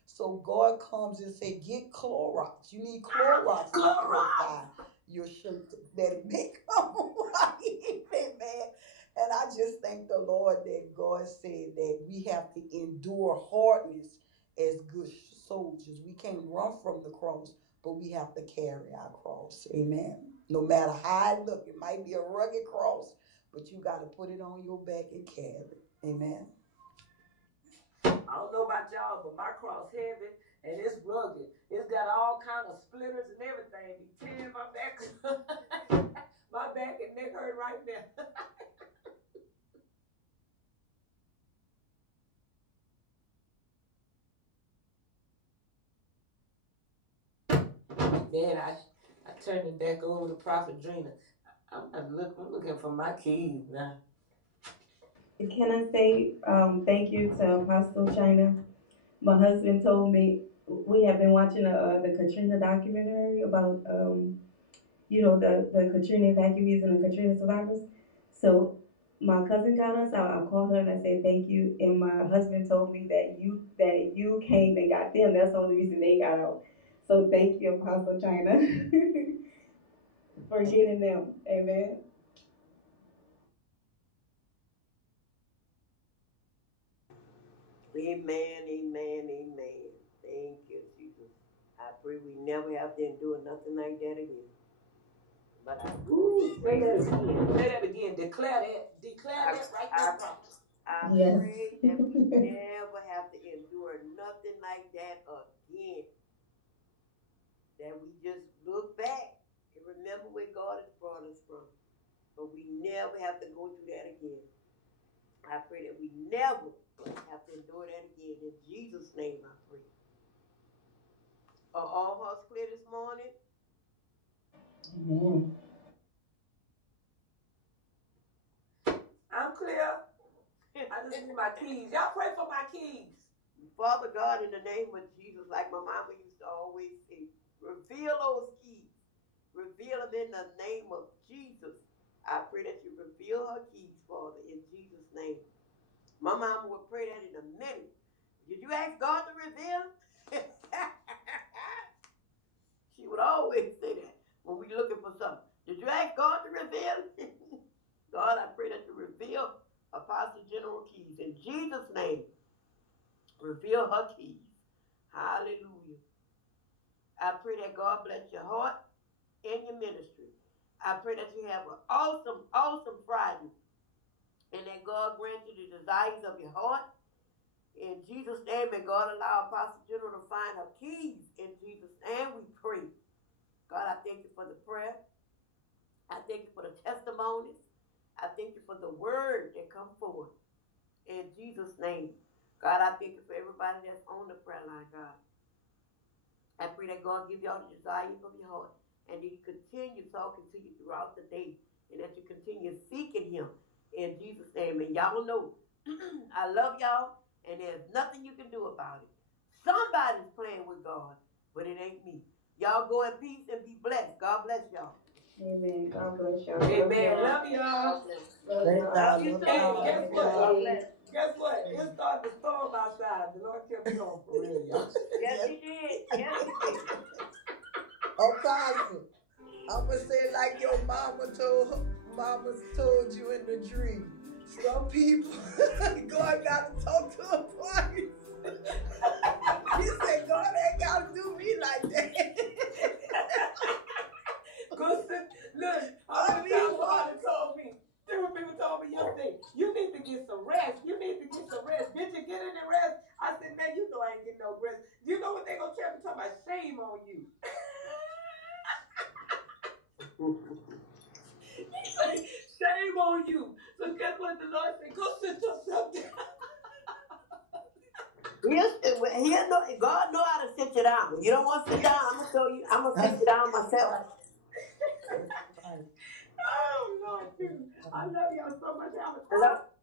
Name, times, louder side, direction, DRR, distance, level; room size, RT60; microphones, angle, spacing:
voice 1, 0.2-3.6 4.1-4.6 5.1-5.6 5.9-14.0 14.6-15.2 15.5-17.5 17.8-23.0 23.5-25.6 26.0-26.5 218.6-219.7 220.1-220.5 221.7-221.8 223.9-224.0 224.3-224.8 225.3-225.5 226.3-226.4 228.2-229.0 229.7-231.8 232.1-234.1 234.6-238.1 238.4-238.7 239.8-242.9 243.3-243.4 246.1-247.0 273.0-273.1 273.8-274.0 275.1-275.3 275.6-275.8 277.4-277.5 277.9-278.1, right 7 dB, 80° right, 7 dB, 1.1 m, -31 dB
voice 2, 3.1-3.4 3.7-4.8 28.0-30.3 30.6-33.9 34.2-36.0 36.5-38.4 47.5-47.6 48.0-48.8 49.2-51.1 51.7-53.9 54.6-54.7 57.2-57.4 95.8-100.3 129.3-130.0 130.9-133.1 216.5-218.0 219.4-220.4 221.1-224.8 226.3-226.9 227.5-228.8 229.6-229.7 230.7-230.8 234.5-234.7 236.2-236.3 238.6-240.1 242.7-242.9 243.1-247.7 248.1-252.9 253.2-254.8 255.0-259.7 261.4-267.0 267.9-268.0 271.7-271.8 274.5-275.4 276.0-279.5, right 1 dB, 60° right, -1 dB, 0.5 m, -33 dB
voice 3, 55.4-58.5 59.2-60.4 60.7-64.3 65.1-67.8 68.4-68.7 69.2-76.6 77.1-79.3 80.5-82.0 101.0-101.4 101.8-102.4 124.9-125.5 215.4-217.3 218.5-219.0 220.1-220.7, left 3 dB, 35° left, -2 dB, 0.7 m, -25 dB
voice 4, 87.1-90.0 90.2-91.3 91.8-94.5 95.6-96.9 99.4-99.6 99.9-100.3 100.9-101.1 101.3-102.0 102.2-105.4 105.7-106.0 107.8-109.3 109.8-111.7 112.4-114.4 115.4-116.7 117.0-119.8 121.7-123.3 130.7-131.6 133.8-137.2 137.6-138.8 139.5-141.0 141.3-141.7 142.2-145.4 146.2-147.8 148.5-149.9 150.3-150.4 150.7-150.9 151.3-151.9 153.0-154.1 154.4-155.4 155.7-157.3 158.1-159.5 159.9-162.2 163.4-164.5 165.1-166.0 167.2-168.7 169.4-170.3 170.8-173.5 174.5-176.8 177.7-182.9 183.7-184.9 186.1-187.5 188.2-190.3 191.1-192.1 192.6-195.1 196.6-198.7 199.1-201.5 201.9-203.5 203.9-205.5 205.9-207.1 207.4-209.0 209.6-211.1 211.5-212.2 212.6-214.9 217.6-218.2 218.9-220.9 225.2-226.3 226.6-226.8 229.5-229.6 248.9-249.1 251.3-251.4 260.0-262.0 268.2-274.0 276.2-276.3 279.3-279.6, left 4 dB, 80° left, 4 dB, 1.1 m, -34 dB
sound 1, 229.4-241.5, left 2 dB, 15° right, 0.7 m, -40 dB
2.7 x 2.1 x 3.5 m, 0.36 s
omnidirectional pair, 1.6 m